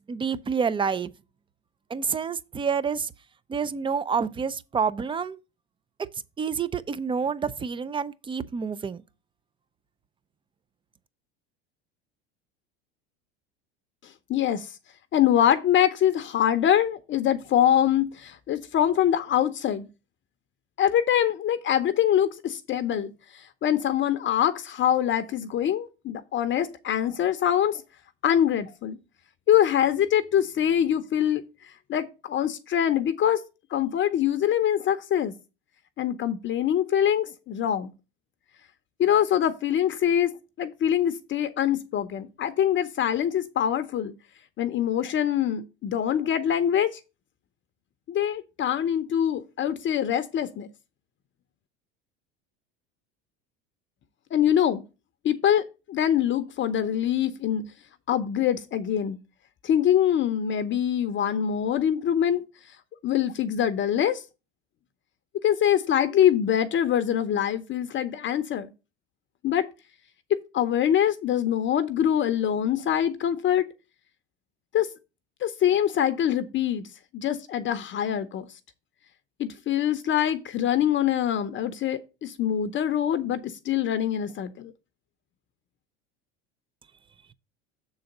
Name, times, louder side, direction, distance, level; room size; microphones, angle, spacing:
voice 1, 0.1-1.1 1.9-3.1 3.5-5.4 6.4-9.0, right 6 dB, 15° right, 0.4 m, -28 dB
voice 2, 14.3-14.7 15.1-19.9 20.8-27.8 28.2-29.0 29.5-31.4 31.9-33.4 33.7-35.3 36.0-37.9 39.0-40.3 40.6-44.1 44.6-47.0 48.1-50.7 54.3-54.8 55.2-57.7 58.1-59.2 59.6-62.4 63.0-64.2 65.4-68.7 69.4-69.7 70.3-73.7 74.7-74.9 75.4-76.9 77.1-78.5 79.4-84.7, left 10 dB, 35° left, 0.7 m, -24 dB
7.0 x 3.9 x 6.4 m
supercardioid pair, 100°, 32 cm